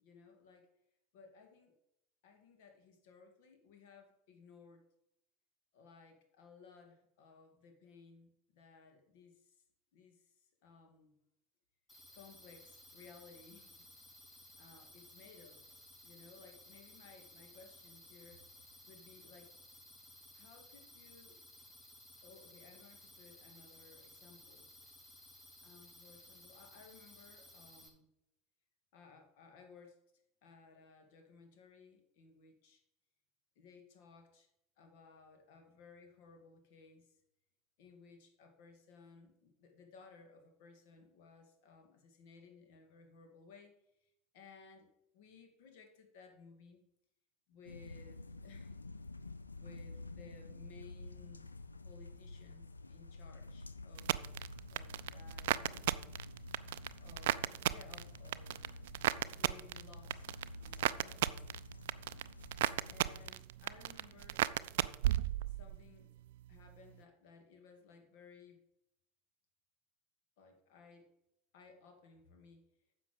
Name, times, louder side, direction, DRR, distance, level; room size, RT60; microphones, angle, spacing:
voice 1, 0.0-0.7 1.1-1.7 2.2-4.8 5.7-9.6 9.9-11.2 12.1-13.9 14.6-15.7 16.0-19.5 20.3-21.4 22.2-24.7 25.6-28.1 28.9-32.8 33.6-34.5 34.8-37.2 37.8-43.7 44.0-44.9 45.1-46.8 47.5-48.8 49.5-51.5 51.8-54.1 54.7-55.9 57.0-58.7 59.4-60.3 60.6-61.3 62.9-64.5 65.5-66.1 66.5-68.6 70.4-71.1 71.5-72.6, left 5 dB, 60° left, 5 dB, 1.8 m, -59 dB
sound 1, 11.9-27.9, left 1 dB, 30° left, 3.5 m, -58 dB
sound 2, 47.7-63.3, left 3 dB, 90° left, 0.5 m, -50 dB
sound 3, 54.0-65.9 66.2-66.8, right 14 dB, 65° right, 0.3 m, -36 dB
9.9 x 7.0 x 4.7 m, 0.78 s
figure-of-eight pair, 75°, 0 cm